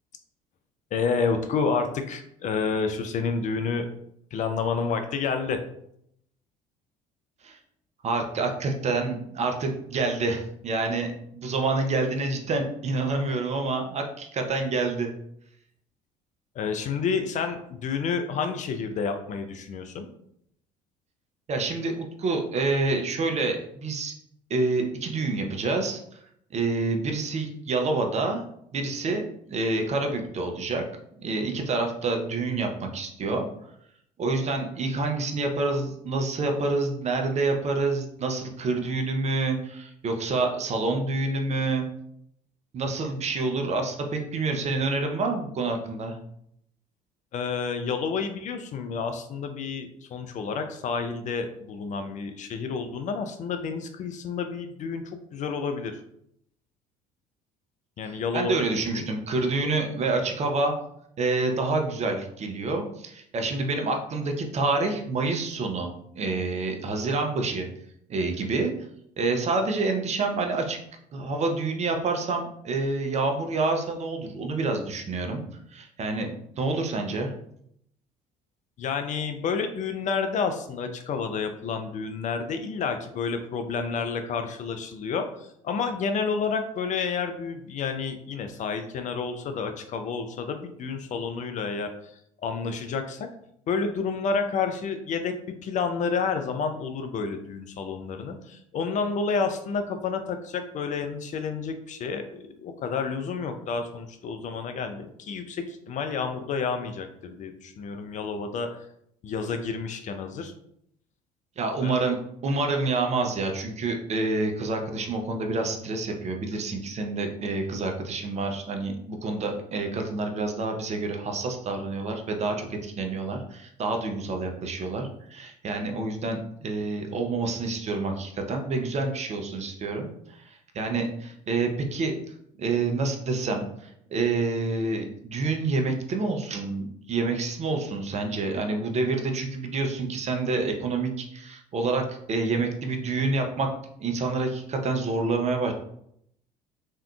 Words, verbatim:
Eee, Utku artık eee, şu senin düğünü planlamanın vakti geldi. Hak- Hakikaten artık geldi. Yani bu zamanın geldiğine cidden inanamıyorum ama hakikaten geldi. Eee, şimdi sen düğünü hangi şehirde yapmayı düşünüyorsun? Ya şimdi Utku, e, şöyle biz e, iki düğün yapacağız. E, birisi Yalova'da, birisi e, Karabük'te olacak. E, iki tarafta düğün yapmak istiyor. O yüzden ilk hangisini yaparız, nasıl yaparız, nerede yaparız, nasıl kır düğünü mü, yoksa salon düğünü mü, nasıl bir şey olur aslında pek bilmiyorum. Senin önerin var mı bu konu hakkında? Eee Yalova'yı biliyorsun ya, aslında bir sonuç olarak sahilde bulunan bir şehir olduğundan aslında deniz kıyısında bir düğün çok güzel olabilir. Yani Ben de Yalova. öyle düşünmüştüm. Kır düğünü ve açık hava e, daha güzellik geliyor. Ya şimdi benim aklımdaki tarih Mayıs sonu, e, Haziran başı e, gibi. E, sadece endişem hani açık hava düğünü yaparsam e, yağmur yağarsa ne olur? Onu biraz düşünüyorum. Yani ne olur sence? Yani böyle düğünlerde, aslında açık havada yapılan düğünlerde illaki böyle problemlerle karşılaşılıyor. Ama genel olarak böyle, eğer bir, yani yine sahil kenarı olsa da açık hava olsa da bir düğün salonuyla eğer anlaşacaksak, böyle durumlara karşı yedek bir planları her zaman olur böyle düğün salonlarının. Ondan dolayı aslında kafana takacak, böyle endişelenecek bir şeye e, o kadar lüzum yok. Daha sonuçta o zamana gelmedik ki, yüksek ihtimal yağmurda yağmayacaktır diye düşünüyorum. Yalova'da yaza girmişken hazır. Ya Ee, umarım umarım yağmaz ya. Çünkü e, kız arkadaşım o konuda biraz stres yapıyor. Bilirsin ki senin de e, kız arkadaşın var. Hani bu konuda e, kadınlar biraz daha bize göre hassas davranıyorlar ve daha çok etkileniyorlar. Daha duygusal yaklaşıyorlar. Yani o yüzden e, olmamasını istiyorum hakikaten ve güzel bir şey olsun istiyorum. Yani e, peki, e, nasıl desem, e, düğün yemekli mi olsun, yemeksiz mi olsun sence? Yani bu devirde, çünkü biliyorsun ki sen de ekonomik olarak e, yemekli bir düğün yapmak insanları hakikaten zorlamaya başladı.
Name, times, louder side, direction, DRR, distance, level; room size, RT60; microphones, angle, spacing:
voice 1, 0.9-3.9 4.3-5.6 16.6-20.1 47.3-56.0 58.0-58.5 58.9-59.1 78.8-85.3 85.6-91.9 92.4-93.3 93.7-102.2 102.6-108.8 109.2-110.5 111.8-111.9, left 5 dB, 40° left, 7 dB, 0.4 m, -30 dB
voice 2, 8.0-15.1 21.5-24.1 24.5-26.0 26.5-28.4 28.7-29.2 29.5-30.8 31.2-33.5 34.2-41.9 42.7-46.2 58.0-60.7 61.2-65.9 66.2-67.7 68.1-68.7 69.2-70.8 71.1-75.4 75.7-76.3 76.6-77.3 111.6-112.2 112.4-132.1 132.6-143.7 144.0-145.7, right 3 dB, 35° right, 4 dB, 0.6 m, -28 dB
3.4 x 2.7 x 2.3 m, 0.72 s
figure-of-eight pair, 55°, 20 cm